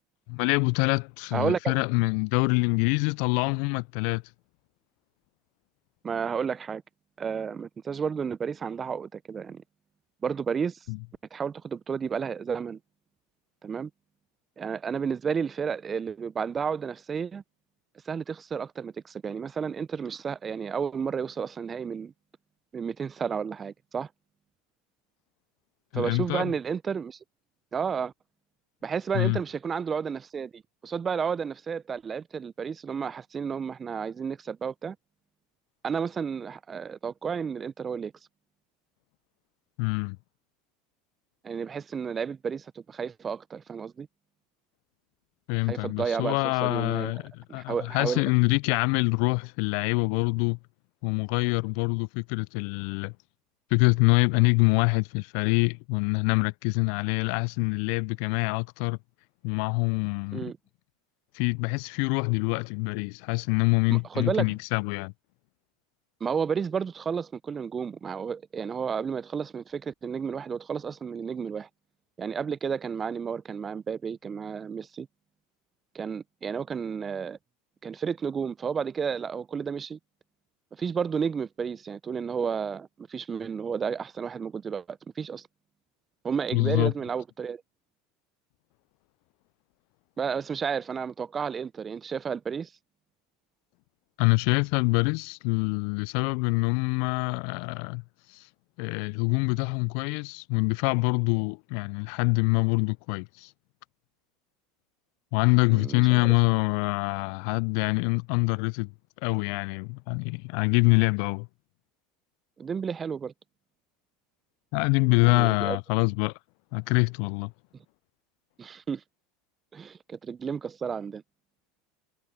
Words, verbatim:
هما لعبوا تلات هقول لك فرق من الدوري الإنجليزي، طلعوهم هما التلاتة. ما هقول لك حاجه. آه ما تنساش برضو ان باريس عندها عقده كده يعني. برضو باريس بتحاول تاخد البطوله دي بقالها زمن. تمام. يعني انا بالنسبه لي الفرق اللي بيبقى عندها عقده نفسيه سهل تخسر اكتر ما تكسب. يعني مثلا انتر مش سهل، يعني اول مره يوصل اصلا نهائي من من مئتين سنه ولا حاجه، صح؟ فبشوف بقى الإنتر. ان الانتر مش اه اه بحس بقى ان الانتر مم. مش هيكون عنده العقده النفسيه دي قصاد بقى العقده النفسيه بتاع لعيبه الباريس اللي هم حاسين ان هم احنا عايزين نكسب بقى وبتاع. انا مثلا آه، توقعي ان الانتر هو اللي يكسب. مم. يعني بحس ان لعيبه باريس هتبقى خايفه اكتر، فاهم قصدي؟ خايفه فهمتك، تضيع بس بقى هو الفرصه دي وان هي حاول حاسس حاول إنريكي عامل روح في اللعيبة برضه، ومغير برضه فكرة ال... فكرة إن هو يبقى نجم واحد في الفريق وإن إحنا مركزين عليه. لا، حاسس إن اللعب جماعي أكتر ومعهم. مم. في بحس في روح دلوقتي في باريس، حاسس إنهم مم- خد يمكن بالك. يكسبوا يعني. ما هو باريس برضو تخلص من كل نجومه. ما هو يعني هو قبل ما يتخلص من فكره النجم الواحد هو تخلص اصلا من النجم الواحد. يعني قبل كده كان معاه نيمار، كان معاه مبابي، كان معاه ميسي. كان يعني هو كان آه، كان فرقه نجوم. فهو بعد كده لا، هو كل ده مشي. مفيش برضو نجم في باريس يعني تقول ان هو مفيش منه، هو ده احسن واحد موجود دلوقتي. مفيش اصلا. هما اجباري بالظبط. لازم يلعبوا بالطريقه دي. بقى- بس مش عارف، انا متوقعها الانتر. يعني انت شايفها لباريس؟ أنا شايفها باريس لسبب إن هم آه، آه، الهجوم بتاعهم كويس، والدفاع برضو يعني لحد ما برضو كويس. وعندك مم، مش فيتينيا، عارف. ما حد يعني اندر ريتد قوي يعني يعني عاجبني لعبه قوي. ديمبلي حلو برضو. قاعدين يعني بالله بيقد... خلاص بقى، أنا كرهت والله. كانت رجليه مكسره عندنا.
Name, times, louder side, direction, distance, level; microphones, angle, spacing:
voice 1, 0.3-4.2 10.9-11.0 25.9-26.5 29.1-29.4 39.8-40.2 45.5-50.6 51.0-53.1 53.7-59.0 59.4-60.5 61.3-65.1 86.5-86.9 94.2-98.0 98.3-98.5 98.8-103.5 105.3-108.9 109.2-111.5 114.7-116.3 116.7-117.5, left 34 dB, 60° left, 0.4 m, -25 dB
voice 2, 6.0-6.8 7.2-9.6 10.2-10.8 11.3-12.8 13.6-13.9 14.6-17.4 18.1-22.1 22.7-24.1 25.9-27.2 27.7-28.1 28.8-35.0 35.8-38.1 41.4-44.1 45.7-47.1 47.5-48.2 60.3-60.6 63.9-64.6 66.2-71.7 72.2-75.1 75.9-77.4 77.8-80.0 80.8-85.5 86.2-87.6 90.2-92.7 105.7-106.3 112.6-113.3 115.2-115.8 118.6-119.0 119.7-121.2, right 6 dB, 25° right, 0.8 m, -32 dB
hypercardioid pair, 85°, 0 cm